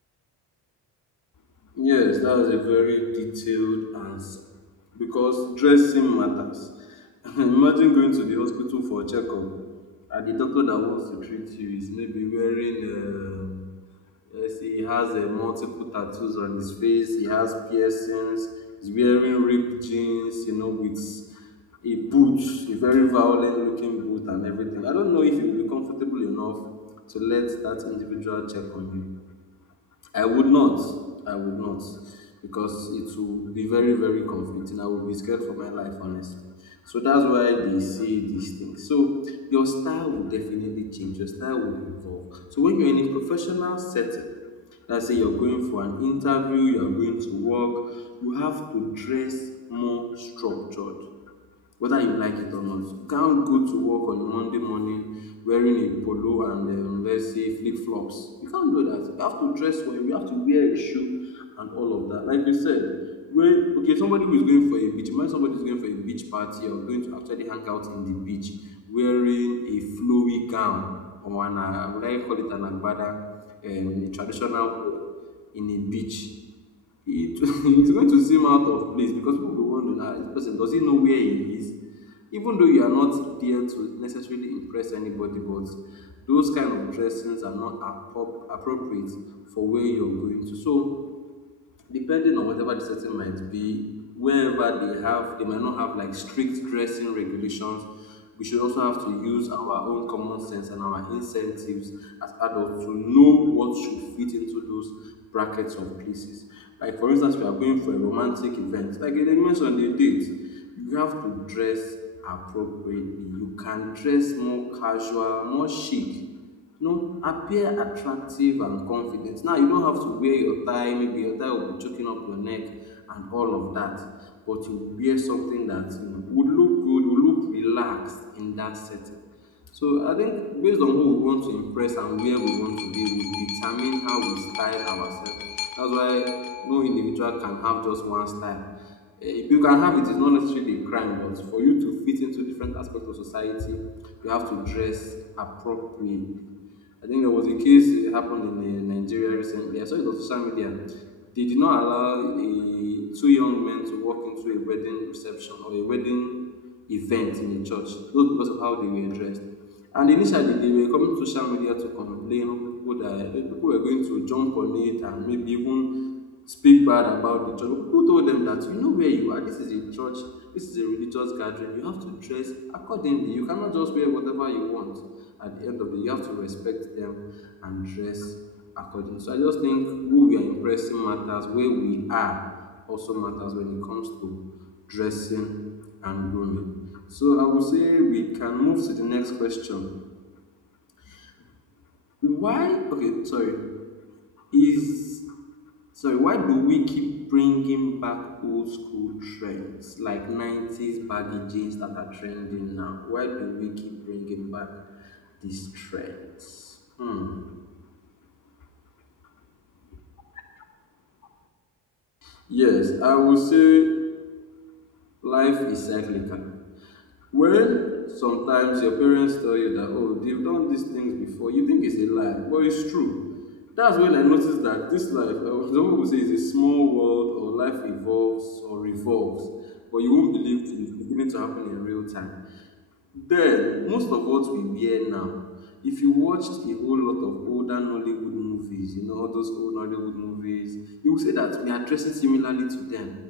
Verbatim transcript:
Yes, that's a very detailed answer because dressing matters. Imagine going to the hospital for a checkup and the doctor that wants to treat you is maybe wearing, uh, let's say, he has uh, multiple tattoos on his face, he has piercings, he's wearing ripped jeans, you know, with a boot, a very violent looking boot and everything. I don't know if you'll be comfortable enough to let that individual check on you. I would not. I would not. Because it will be very, very conflicting. I would be scared for my life, honestly. So that's why they say these things. So your style will definitely change. Your style will evolve. So when you're in a professional setting, let's say you're going for an interview, you're going to work, you have to dress more structured whether you like it or not. You can't go to work on Monday morning wearing a polo and um, let's say flip flops. You can't do that. You have to dress well. You have to wear a shoe and all of that. Like you said, when okay, somebody who is going for a beach, imagine somebody is going for a beach party or going to actually hang out in the beach wearing a flowy gown or an uh, would I call it an agbada, um, a traditional in a beach it, it's going to seem out of place because people will wonder, ah, this person does he know where he is? Even though you are not there to necessarily impress anybody, but those kind of dressings are not appro- appropriate for where you're going to. So depending on whatever the setting might be, wherever they have, they might not have like strict dressing regulations. We should also have to use our own common sense and our incentives as adults to know what should fit into those brackets of places. Like for instance, we are going for a romantic event, like they mentioned a date, you have to dress appropriately. You can dress more casual, more chic, you know, appear attractive and confident. Now you don't have to wear your tie, maybe your tie will be choking up your neck and all of that. But you wear something that you know, would look good, would look relaxed in that setting. So I think based on who we want to impress and where we want to be, we determine how we style ourselves. That's why no individual can have just one style. Eh, If you can have it, it's not necessarily a crime, but for you to fit into different aspects of society, you have to dress appropriately. I think there was a case it happened in uh, Nigeria recently. I saw it on social media. They did not allow a, two young men to walk into a wedding reception or a wedding event in a church, just because of how they were dressed. And initially, they were coming to social media to complain of people that people were going to jump on it and maybe even speak bad about the church. Who told them that you know where you are? This is a church, this is a religious gathering. You have to dress accordingly. You cannot just wear whatever you want. At the end of the day, you have to respect them and dress accordingly. So I just think who we are impressing matters, where we are also matters when it comes to dressing and grooming. So I would say we can move to the next question. Why? Okay, sorry. Is sorry. Why do we keep bringing back old school trends like nineties baggy jeans that are trending now? Why do we keep bringing back these trends? Hmm. Yes, I would say life is cyclical. When sometimes your parents tell you that, oh, they've done these things before, you think it's a lie, but it's true. That's when I noticed that this life, uh, some people say it's a small world or life evolves or revolves, but you won't believe it is beginning to happen in real time. Then, most of what we wear now, if you watched a whole lot of older Nollywood movies, you know, all those old Nollywood movies, you will say that we are dressing similarly to them.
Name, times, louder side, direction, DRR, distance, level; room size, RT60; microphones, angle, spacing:
voice 1, 1.7-4.4 4.9-6.7 7.2-9.5 10.1-13.6 14.3-18.5 18.8-21.2 21.8-26.6 27.1-29.0 30.1-30.9 31.3-32.2 32.5-36.3 36.6-44.3 44.9-49.4 49.7-50.9 51.8-55.0 55.4-62.9 63.3-68.5 68.9-70.9 71.2-73.2 73.6-75.0 75.5-76.2 77.1-81.6 82.3-85.6 86.3-89.1 89.6-90.9 91.9-93.8 94.2-97.8 98.1-104.9 105.3-106.2 106.5-110.3 110.8-111.9 112.2-116.2 116.8-122.6 122.9-123.9 124.5-128.0 128.3-129.0 129.8-136.3 136.6-138.6 139.2-143.8 144.2-145.1 145.4-146.3 147.0-150.7 151.4-156.3 156.9-159.4 159.9-165.9 166.6-170.2 170.5-174.9 175.4-177.2 177.6-178.3 178.8-182.4 182.9-184.4 184.9-185.6 186.0-186.7 187.1-189.9 191.1-191.3 192.2-193.6 194.5-195.2 196.0-204.7 205.1-205.2 205.4-207.4 212.2-213.9 215.2-216.4 217.3-217.8 218.2-223.1 223.7-229.3 229.9-232.3 233.1-235.3 235.8-240.7 241.0-243.1, left 4 dB, 45° left, 4 dB, 1.6 m, -24 dB
sound 1, 131.5-137.5 138.4-138.5, left 12 dB, 75° left, 0.8 m, -35 dB
11.5 x 9.1 x 5.0 m, 1.4 s
supercardioid pair, 70°, 45 cm